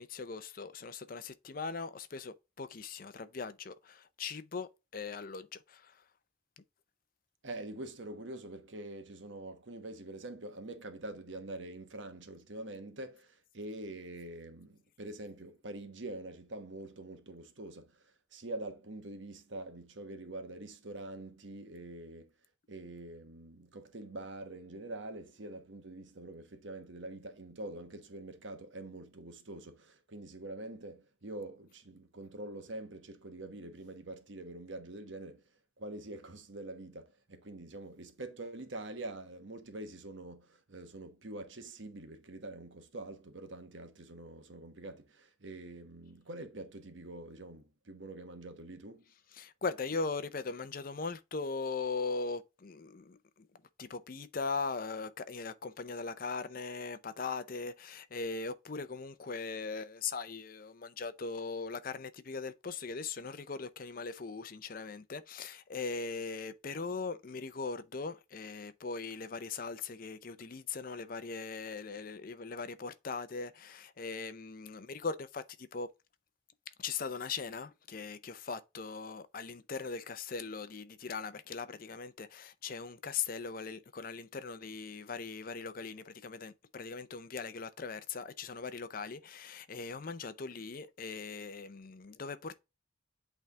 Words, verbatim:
inizio agosto sono stato una settimana, ho speso pochissimo tra viaggio, cibo e alloggio. Eh, di questo ero curioso perché ci sono alcuni paesi, per esempio, a me è capitato di andare in Francia ultimamente e per esempio Parigi è una città molto molto costosa, sia dal punto di vista di ciò che riguarda ristoranti e, e, mm, cocktail bar in generale, sia dal punto di vista proprio effettivamente della vita in toto, anche il supermercato è molto costoso, quindi sicuramente io ci- controllo sempre e cerco di capire prima di partire per un viaggio del genere quale sia il costo della vita e quindi diciamo rispetto all'Italia eh, molti paesi sono, eh, sono più accessibili perché l'Italia ha un costo alto, però tanti altri sono, sono complicati. E, mh, qual è il piatto tipico, diciamo, più buono che hai mangiato lì tu? Guarda, io ripeto, ho mangiato molto mm, tipo pita, eh, ca- eh, accompagnata alla carne, patate, eh, oppure comunque, sai, eh, ho mangiato la carne tipica del posto che adesso non ricordo che animale fu, sinceramente, eh, però mi ricordo eh, poi le varie salse che, che utilizzano, le varie, le, le- le varie portate. ehm, mi ricordo infatti tipo c'è stata una cena che, che ho fatto all'interno del castello di, di Tirana, perché là praticamente c'è un castello con, le- con all'interno dei vari, vari localini, praticamente, praticamente un viale che lo attraversa e ci sono vari locali e ho mangiato lì, ehm, dove portavano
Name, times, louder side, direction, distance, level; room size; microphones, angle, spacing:
voice 1, 0.0-6.0 49.3-53.5 53.8-75.9 76.8-92.6, left 4 dB, 45° left, 0.6 m, -40 dB
voice 2, 7.4-17.9 18.3-22.3 22.7-35.4 35.8-49.0, right 2 dB, 75° right, 1.2 m, -45 dB
8.3 x 3.5 x 3.5 m
head